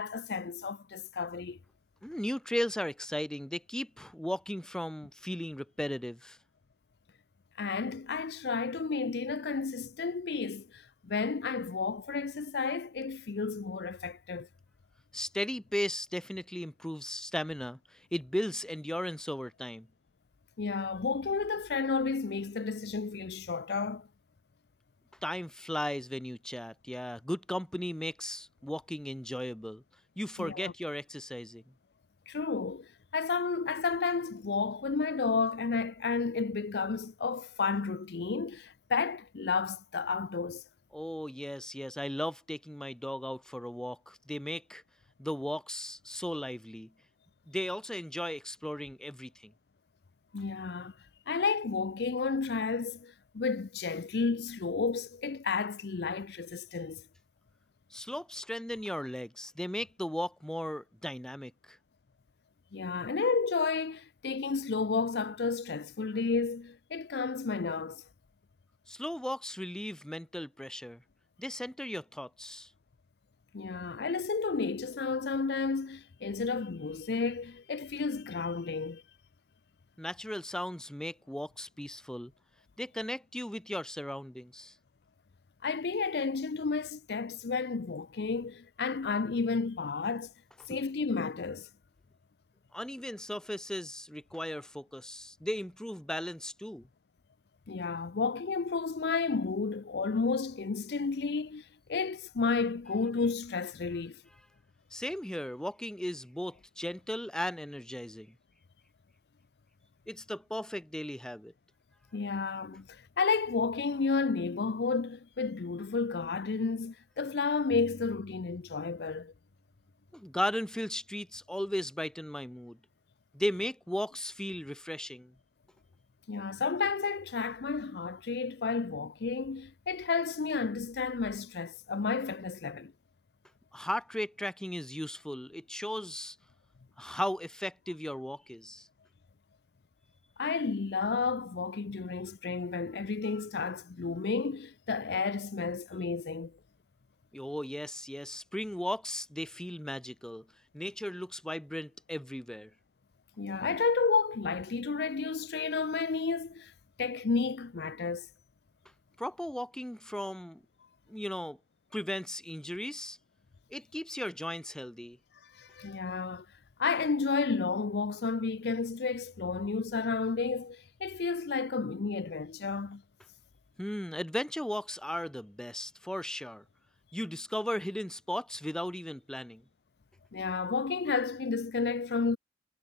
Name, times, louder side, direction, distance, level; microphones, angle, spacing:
voice 1, 0.0-1.6 7.6-14.5 20.6-24.1 30.4-30.7 32.3-40.6 50.3-50.9 51.3-57.0 62.7-68.0 73.5-79.0 85.6-90.3 90.7-91.7 97.7-104.2 112.1-119.3 126.3-132.9 140.4-146.5 153.4-156.7 157.0-158.3 165.5-166.5 166.8-173.0 180.3-182.4, left 4 dB, 65° left, 0.5 m, -32 dB
voice 2, 2.0-6.4 15.1-19.9 25.2-29.8 30.2-31.6 40.9-44.8 45.2-46.9 47.5-49.5 57.9-61.8 68.9-71.0 71.4-72.7 80.0-82.3 82.8-84.7 90.7-90.8 92.7-96.8 104.9-108.3 110.1-111.5 120.1-122.8 123.3-125.3 133.7-136.4 137.0-138.9 147.3-150.5 150.7-152.7 159.2-160.6 161.1-161.6 161.9-163.2 163.7-165.2 173.8-176.6 177.1-179.6, equal, 5° left, 0.6 m, -36 dB
sound 1, 117.7-119.2 119.5-121.2, left 1 dB, 85° left, 3.7 m, -54 dB
head